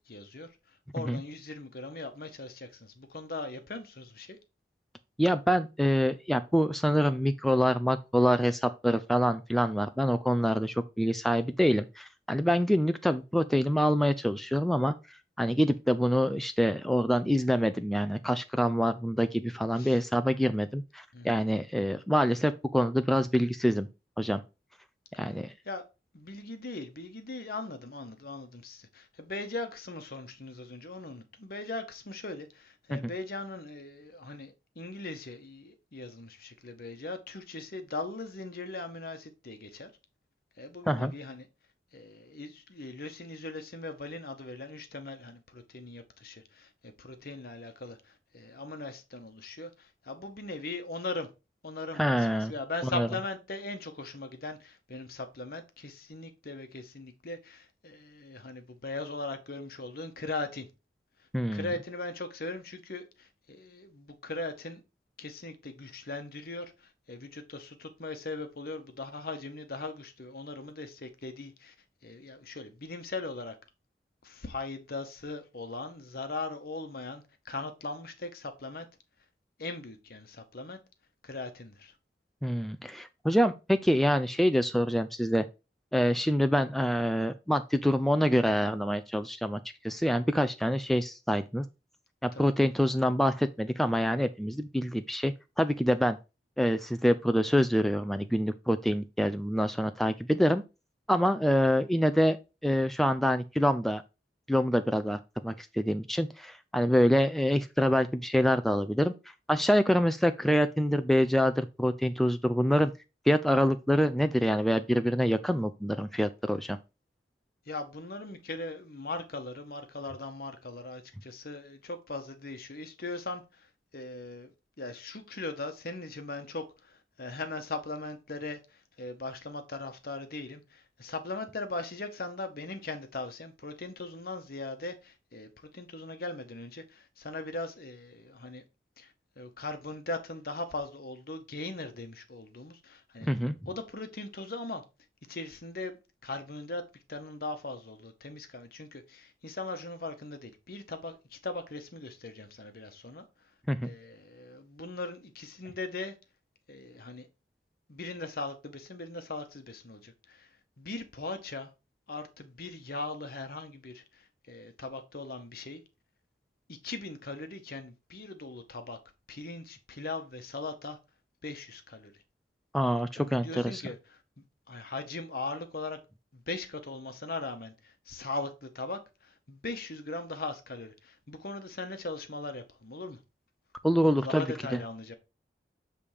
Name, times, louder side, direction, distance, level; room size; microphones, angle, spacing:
voice 1, 0.1-0.5 0.9-4.4 19.7-20.0 21.1-21.4 25.3-25.4 25.6-25.8 26.1-39.9 40.6-41.5 41.9-51.3 51.6-60.7 61.5-64.8 65.2-71.7 72.0-73.6 74.2-78.9 79.6-80.8 81.2-81.9 92.3-92.4 117.7-138.6 139.0-143.3 143.7-144.8 145.3-146.8 147.1-153.2 153.8-156.1 156.7-157.3 157.9-160.5 160.8-161.7 162.1-165.8 166.7-169.0 169.3-171.0 171.4-172.1 173.2-174.2 174.7-176.0 176.3-183.2 184.0-185.1, left 2 dB, 55° left, 1.0 m, -39 dB
voice 2, 5.2-14.9 15.4-23.9 24.2-24.4 25.2-25.5 32.9-33.0 40.9-41.1 52.0-52.5 53.0-53.1 61.3-61.7 82.4-85.4 85.9-89.6 89.8-91.6 92.2-96.2 96.6-100.6 101.1-102.4 102.6-104.0 104.5-109.1 109.5-112.9 113.3-116.8 143.2-143.6 153.7-153.9 172.7-173.8 183.8-184.4, equal, ahead, 0.3 m, -26 dB
7.1 x 3.4 x 4.8 m
head